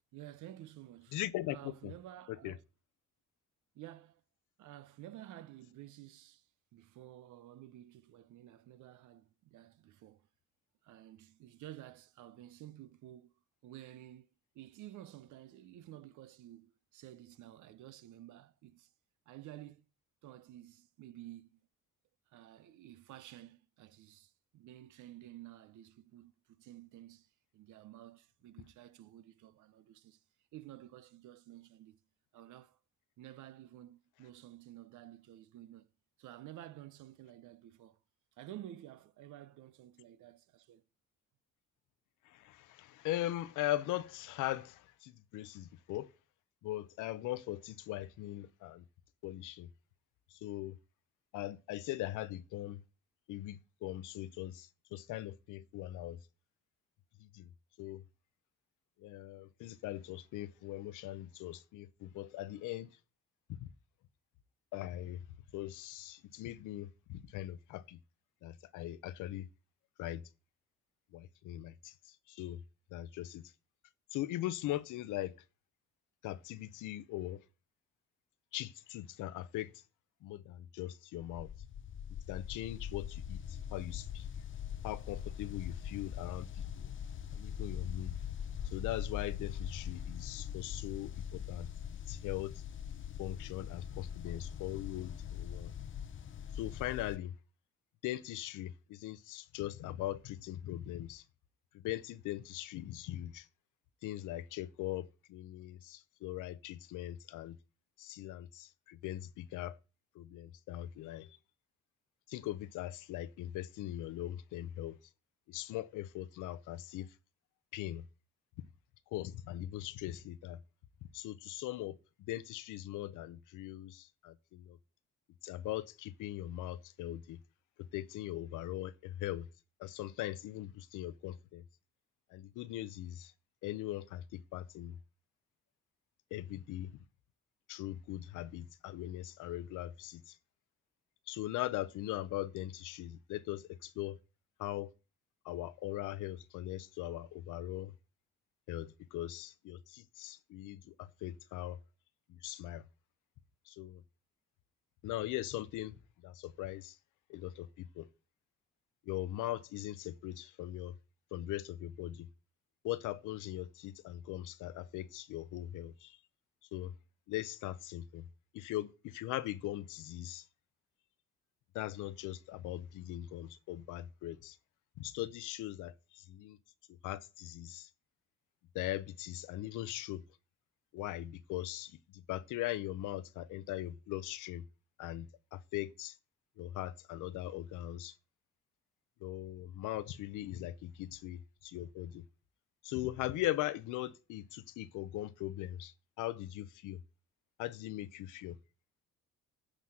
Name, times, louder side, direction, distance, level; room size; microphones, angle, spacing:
voice 1, 0.1-1.2 1.5-2.6 3.7-4.2 4.6-6.5 6.7-10.3 10.8-13.3 13.6-14.3 14.5-18.9 19.3-19.9 20.2-21.7 22.3-27.3 27.5-30.2 30.5-32.0 32.3-32.8 33.2-35.9 36.2-38.0 38.4-40.8, right 13 dB, 80° right, 0.7 m, -52 dB
voice 2, 1.1-1.9 2.4-2.5 42.3-46.1 46.6-48.8 49.2-49.7 50.3-50.8 51.3-52.8 53.3-56.2 57.2-57.5 57.8-58.0 59.0-62.9 63.6-63.7 64.7-65.2 65.5-68.0 68.4-69.5 70.0-70.2 71.1-72.6 72.9-73.4 74.1-75.3 76.2-77.4 78.5-79.8 80.2-81.5 82.3-84.3 84.8-86.5 86.8-86.9 87.3-88.1 88.7-91.7 92.1-92.5 93.2-95.7 96.5-97.3 98.0-101.2 101.8-103.5 104.0-107.6 108.0-109.8 110.1-111.3 112.3-115.0 115.5-117.1 117.7-118.0 119.1-120.6 121.1-122.0 122.3-124.8 125.4-127.4 127.9-129.5 129.8-131.6 132.3-133.3 133.6-135.0 136.3-137.0 137.7-140.4 141.3-144.2 144.6-144.9 145.4-147.9 148.7-151.8 152.3-152.8 153.7-154.0 155.0-156.0 156.2-157.0 157.3-158.1 159.1-160.9 161.3-162.3 162.8-166.2 166.7-166.9 167.3-168.2 168.5-170.4 171.7-174.6 175.0-176.6 177.0-177.9 178.7-180.2 180.9-184.6 185.0-185.3 185.5-186.2 186.6-188.1 189.2-192.2 192.8-197.0 197.6-198.6, left 14 dB, 90° left, 0.7 m, -40 dB
sound 1, 81.2-97.2, left 9 dB, 40° left, 0.6 m, -42 dB
9.8 x 4.0 x 7.5 m
cardioid pair, 90°, 30 cm